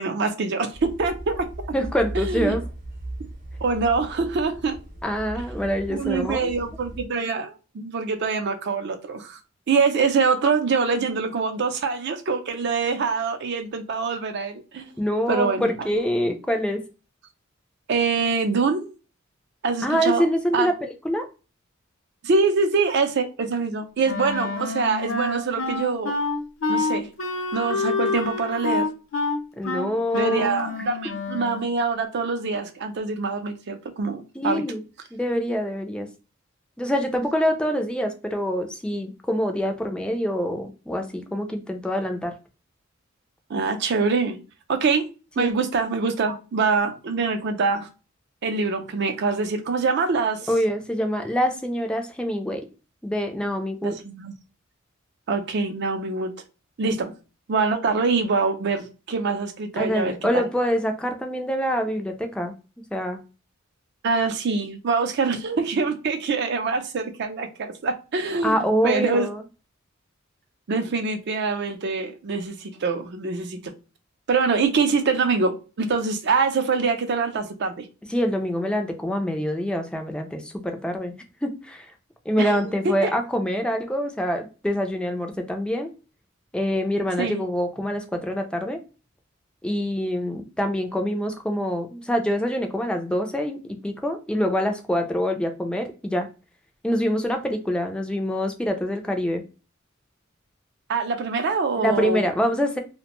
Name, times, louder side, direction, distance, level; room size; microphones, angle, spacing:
voice 1, 0.0-1.7 2.1-2.6 3.6-4.8 5.9-9.4 9.7-14.9 15.3-16.3 17.9-18.9 19.6-20.3 20.5-20.7 22.2-26.1 26.7-27.1 27.5-28.9 30.1-34.6 43.5-44.4 44.7-45.0 45.4-47.9 48.4-50.5 53.8-54.3 55.3-56.3 56.8-57.1 57.5-60.5 64.0-68.6 68.8-69.3 70.7-73.7 74.3-77.9 82.4-83.1 87.2-87.4 100.9-102.3, right 4 dB, 55° right, 0.4 m, -24 dB
sound 1, 0.7-7.1, right 1 dB, 40° right, 0.8 m, -37 dB
voice 2, 1.7-2.6 5.0-6.5 15.0-16.9 19.8-21.3 29.6-30.4 34.4-34.8 35.1-36.1 36.8-42.3 45.4-45.5 50.5-52.7 53.0-54.0 59.8-62.5 62.9-63.2 68.4-69.4 78.1-81.1 81.4-81.9 82.3-85.9 86.5-88.8 89.6-96.3 96.8-99.4 101.8-102.8, equal, 5° left, 0.3 m, -25 dB
Wind instrument woodwind instrument, 24.0-31.6, left 3 dB, 70° left, 0.6 m, -27 dB
2.5 x 2.1 x 2.9 m
head